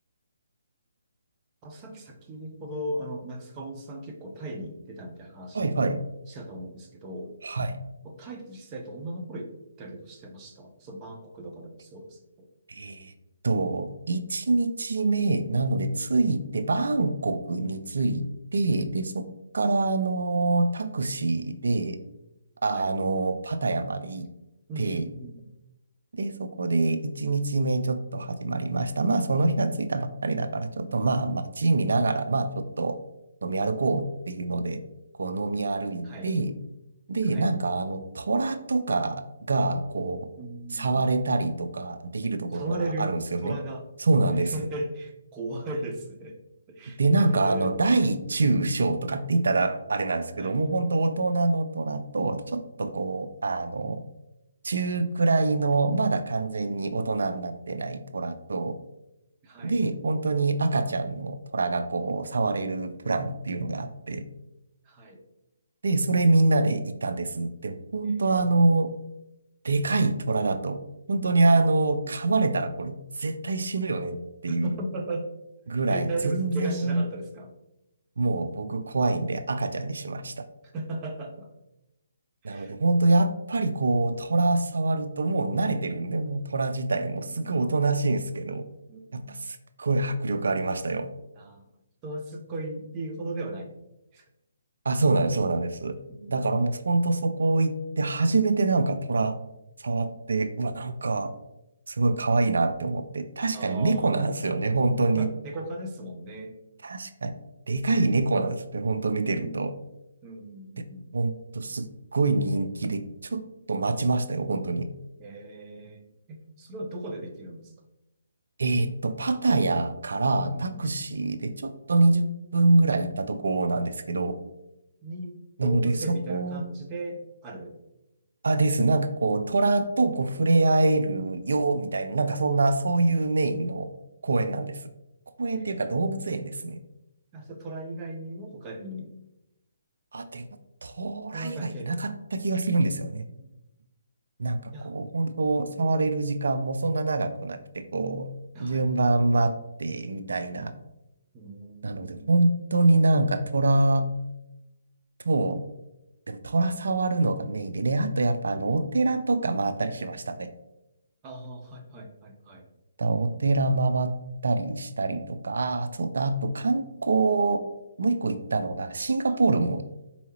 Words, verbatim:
あさっき先ほど、あの、なんか坂本さん結構タイに行ってたみたいなはいはい。話したと思うんですけど、はい。タイって実際どんなところ行ったりとかしてましたそう、バンコクとかでもそうですけど。えーっと、いちにちめなので、着いて、バンコクに着いて、で、そっから、あの、タクシーで、はい。あの、パタヤまで行っうんうんうて、ん。で、そこでいちにちめちょっと始まりました。まあ、その日が着いたばっかりだから、ちょっとまあ、街見ながら、まあ、ちょっと飲み歩こうっていうので、こう飲み歩いはい。て、で、なんはい。かあの、虎とかが、うこう、触ん。れたりとかできるところ触れがあるんでるすよね。虎が、そうなんです。怖いですね。で、なんかあの、え大中小とかって言ったらあれなんですけど、もうはい。本当大人の虎と、ちょっとこう、あの、中くらいの、まだ完全に大人になってない虎と、はい。で、本当に赤ちゃんの虎がこう、触れるプランっていうのがあって、はい。で、それみんなで行ったんです。で、本当あえの、でかい虎だと、本当にあの、噛まれたらこれ絶対死ぬよねっていうぐらえ、い、大丈夫です。全怪我しなかった然ですか？ もう僕怖いんで赤ちゃんにしました。なので本当やっぱりこう虎触るともう慣れてるんで、もう虎自体もすごいおとなしいんですけど、やっぱすっごい迫力ありましたよ。ああ、人はすっごいっていうほどではない。あ、そうなんです、そうなんです。だからもう本当そこ行って初めてなんか虎触って、うわ、なんかすごい可愛いなって思って、確かに猫なんですあよね、本当あ、に。猫科ですもんね。確かに、でかい猫なんですって、本当見てると。うん。で、本当すっごい人気で、ちょっと待ちましたよ、本当に。えー、え、それはどこでできるんですか？えーっと、パタヤからタクシーでちょっとにじゅっぷんぐらい行ったとこなんですけど、に動物なのでそ園みたいな感こ、じである。あ、です。なんかこう、虎とこう触れ合えるよ、みたいな、なんかそんな、そういうメインの公園なんです。公園っていうか動物園ですね。あ、じゃあ、虎以外にも他に、あ、でも、虎以外な虎だけ。かった気がするんですよね。なんかいや、こう、本当触れる時間もそんな長くなくて、こう、はい。順番待って、みたいな。うーなので、ん。本当になんか虎と、でも虎触るのがメインでね、あとやっぱあの、お寺とか回ったりしましたね。ああ、はいはいはいはい。お寺回ったりしたりとか、ああ、そうだ、あと観光、もう一個行ったのが、シンガポールも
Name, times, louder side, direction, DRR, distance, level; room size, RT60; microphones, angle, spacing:
voice 1, 1.6-5.8 6.3-7.3 8.0-9.5 9.8-12.5 22.6-22.9 24.7-25.5 36.0-36.3 37.3-37.5 40.4-41.0 42.5-43.1 43.4-43.9 44.2-46.4 46.7-47.7 50.4-50.6 59.4-59.8 64.8-65.2 68.0-68.7 74.5-75.3 75.9-77.5 80.6-81.5 82.4-82.7 86.9-87.8 88.9-89.4 91.4-91.6 92.0-93.7 94.1-94.2 96.1-96.5 103.5-104.3 105.1-106.5 109.2-109.7 110.2-111.1 115.2-116.0 116.3-117.7 120.5-121.1 125.0-127.7 135.5-135.8 137.3-139.1 141.3-141.9 143.3-143.5 144.7-145.0 148.5-148.9 151.3-152.4 161.2-162.6, right 1 dB, 25° right, 2 dB, 0.6 m, -37 dB
voice 2, 5.5-6.0 7.4-7.8 12.7-13.1 13.4-18.2 18.5-19.2 19.5-22.0 22.6-24.3 24.8-25.1 26.1-33.0 33.4-34.8 35.2-36.5 37.1-40.3 40.7-43.6 44.0-44.5 47.0-54.0 54.6-58.8 59.6-64.2 65.8-68.9 69.6-70.8 71.1-74.2 74.4-74.7 75.7-77.0 78.2-80.4 82.4-88.6 89.1-91.1 94.9-96.0 96.3-99.4 99.8-101.3 101.9-105.3 106.8-107.4 107.7-109.7 110.8-110.9 111.1-113.4 113.7-114.9 118.6-122.3 122.5-124.3 125.6-126.6 128.4-133.9 134.2-134.8 135.4-136.8 140.1-140.4 140.8-143.2 144.4-148.3 148.6-149.5 149.8-150.7 151.8-154.1 155.3-155.6 156.3-160.5 163.0-164.1 164.4-167.6 168.0-169.8, right 3 dB, 70° right, 10 dB, 0.3 m, -25 dB
4.6 x 2.8 x 2.9 m, 0.91 s
figure-of-eight pair, 140°, 0 cm